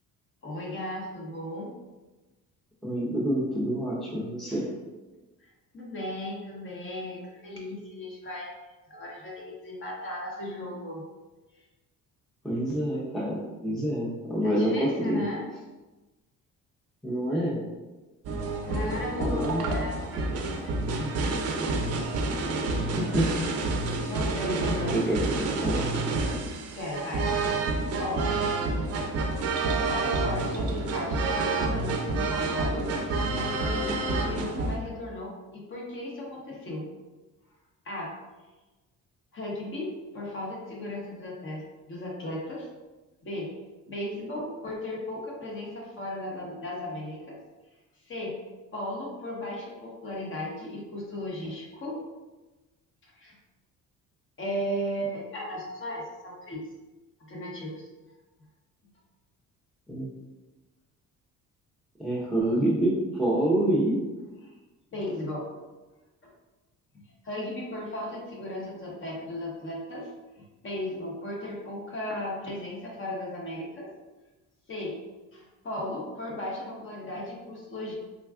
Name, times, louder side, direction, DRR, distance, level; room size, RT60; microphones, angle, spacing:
voice 1, 0.4-1.7 4.5-4.6 5.7-8.5 8.9-11.0 14.4-15.4 18.7-21.1 24.0-25.0 26.7-27.3 28.0-28.3 29.8-32.9 33.3-36.9 37.8-38.1 39.3-42.7 43.2-43.5 43.9-47.4 48.1-48.4 48.7-52.0 53.1-53.4 54.4-56.7 57.2-57.9 64.9-65.5 67.2-70.1 70.6-73.9 74.7-75.0 75.3-77.9, left 1 dB, 40° left, -3 dB, 0.8 m, -36 dB
voice 2, 2.8-4.7 12.4-15.2 17.0-17.6 19.2-19.6 22.8-23.5 24.3-25.8 29.0-29.1 59.9-60.1 62.0-64.0, right 1 dB, ahead, -6 dB, 0.5 m, -27 dB
sound 1, 18.2-34.8, right 3 dB, 50° right, 0.4 m, -28 dB
3.5 x 2.2 x 2.3 m, 1.2 s
cardioid pair, 110°, 32 cm